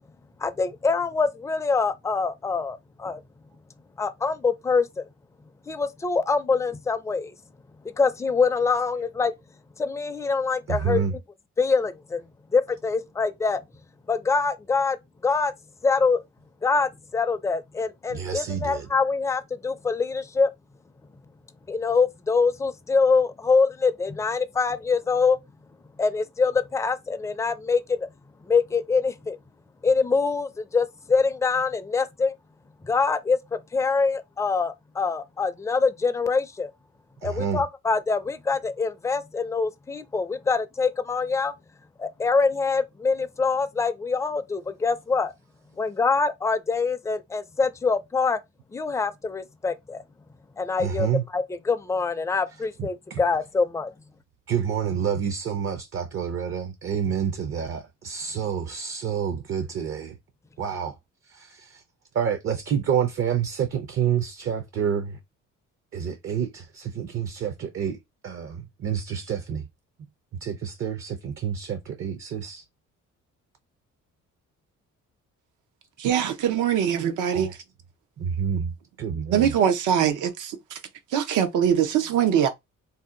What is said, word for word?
I think Aaron was really a, a, a, a, a humble person. He was too humble in some ways because he went along. It's like, to me, he don't like to hurt Mm-hmm. people's feelings and different things like that. But God, God, God settled, God settled that. And and Yes, he isn't that did. how we have to do for leadership? You know, those who still holding it, they're ninety-five years old and they're still the pastor and they're not making making any any moves and just sitting down and nesting. God is preparing uh, uh, another generation. And we Mm-hmm. talk about that. We've got to invest in those people. We've got to take them on, y'all. Aaron had many flaws like we all do. But guess what? When God ordains and, and sets you apart, you have to respect that. And I yield the Mm-hmm. mic. And good morning. I appreciate you guys so much. Good morning. Love you so much, Doctor Loretta. Amen to that. So, so good today. Wow. All right, let's keep going, fam. Second Kings chapter, is it eight? Second Kings chapter eight. Um, Minister Stephanie, take us there. Second Kings chapter eight, sis. Yeah, good morning, everybody. Mm-hmm. Good Let me morning. go inside. It's, y'all can't believe this. It's windy out.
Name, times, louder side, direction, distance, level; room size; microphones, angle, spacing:
voice 1, 0.4-3.2 4.0-5.1 5.7-7.3 8.0-9.3 9.8-11.0 11.6-13.6 14.1-15.0 15.2-15.5 15.8-16.2 16.6-20.5 21.7-25.4 26.0-28.1 28.4-29.4 29.8-32.3 32.8-36.7 37.2-41.5 42.0-45.3 45.8-48.4 48.7-50.0 50.6-51.1 51.3-53.9, left 4 dB, 10° left, 0.4 m, -24 dB
voice 2, 10.7-11.1 18.1-18.9 37.2-37.6 50.8-51.2 52.8-53.2 54.5-60.2 60.6-60.9 62.1-65.2 65.9-68.0 68.2-69.7 70.4-72.6 77.3-77.5 78.2-78.7 79.0-79.5, right 8 dB, 45° right, 0.5 m, -28 dB
voice 3, 76.0-77.5 79.3-80.8 81.1-82.5, right 9 dB, 85° right, 0.7 m, -22 dB
2.7 x 2.1 x 3.6 m
cardioid pair, 90°, 30 cm